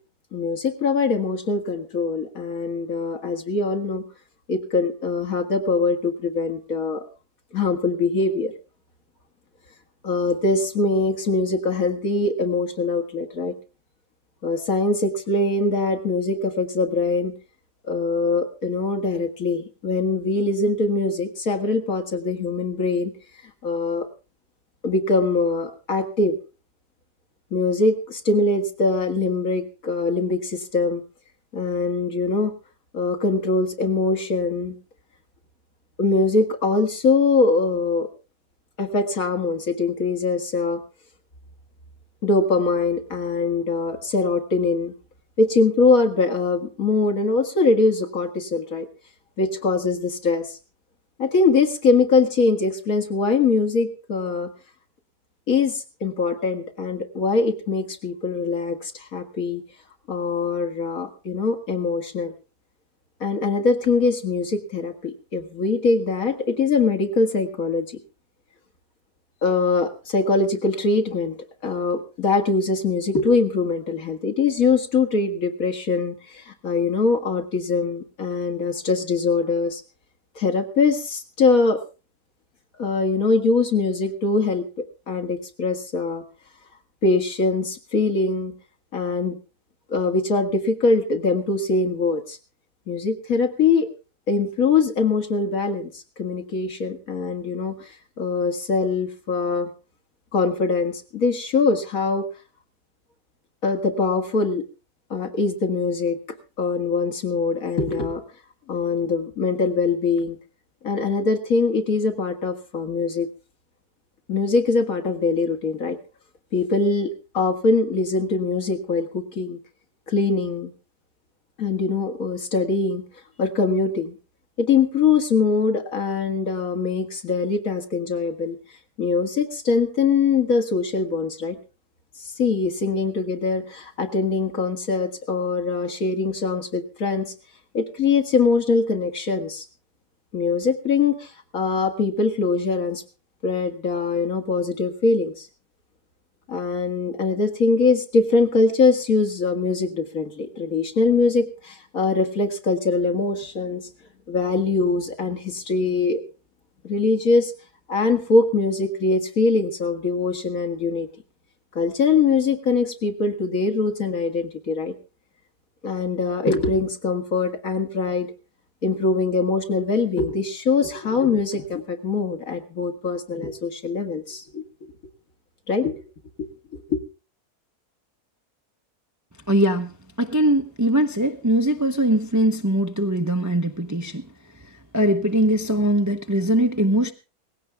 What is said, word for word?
Music provide emotional control, and uh, as we all know, it can uh, have the power to prevent uh, harmful behavior. Uh, this makes music a healthy emotional outlet, right? Uh, science explain that music affects the brain, uh, you know, directly. When we listen to music, several parts of the human brain uh, become uh, active. Music stimulates the limbic uh, limbic system, and you know, uh, controls emotion. Music also uh, affects hormones. It increases uh, dopamine and uh, serotonin, which improve our bre- uh, mood and also reduce the cortisol, right, which causes the stress. I think this chemical change explains why music uh, is important and why it makes people relaxed, happy, or uh, you know, emotional. And another thing is music therapy. If we take that, it is a medical psychology uh, psychological treatment uh, that uses music to improve mental health. It is used to treat depression, uh, you know, autism, and uh, stress disorders. Therapists, uh, uh, you know, use music to help and express uh, patients' feeling, and uh, which are difficult them to say in words. Music therapy improves emotional balance, communication, and you know, uh, self uh, confidence. This shows how uh, the powerful uh, is the music on one's mood and uh, on the mental well-being. And another thing, it is a part of uh, music music is a part of daily routine, right? People often listen to music while cooking, cleaning, and you know, uh, studying or commuting. It improves mood and uh, makes daily task enjoyable. Music strengthen the social bonds, right? See, singing together, attending concerts, or uh, sharing songs with friends, it creates emotional connections. Music bring uh, people closure and spread uh, you know, positive feelings. And another thing is different cultures use uh, music differently. Traditional music uh, reflects cultural emotions, values, and history. Religious and folk music creates feelings of devotion and unity. Cultural music connects people to their roots and identity, right? And uh, it brings comfort and pride, improving emotional well-being. This shows how music affect mood at both personal and social levels, right? Oh yeah, I can even say music also influence mood through rhythm and repetition. Uh, repeating a song that resonate emotionally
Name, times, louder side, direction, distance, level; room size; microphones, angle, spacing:
voice 1, 0.3-4.1 4.5-7.0 7.5-8.5 10.0-13.5 14.4-17.3 17.9-23.1 23.6-24.1 24.8-26.4 27.5-31.0 31.5-32.5 32.9-34.8 36.0-38.1 38.8-40.8 42.2-44.9 45.4-48.9 49.4-50.5 51.2-54.5 55.5-59.6 60.1-62.3 63.2-67.9 69.4-71.4 71.6-79.8 80.4-81.8 82.8-84.6 85.1-86.2 87.0-88.5 88.9-89.4 89.9-92.4 92.9-93.9 94.3-97.9 98.2-99.7 100.3-102.3 103.6-104.6 105.1-106.2 106.6-108.2 108.7-110.4 110.8-113.3 114.3-116.0 116.5-119.6 120.1-120.7 121.6-123.0 123.4-124.1 124.6-128.6 129.0-131.6 132.2-137.3 137.7-139.7 140.3-143.0 143.4-145.5 146.5-153.9 154.3-156.2 156.8-157.5 157.9-161.1 161.8-164.9 165.8-168.3 168.8-174.6 175.7-176.0 176.7-177.0, left 4 dB, 60° left, 2.3 m, -22 dB
voice 2, 179.5-184.2 184.9-187.1, right 1 dB, 15° right, 0.7 m, -21 dB
18.5 x 16.0 x 3.5 m
omnidirectional pair, 1.6 m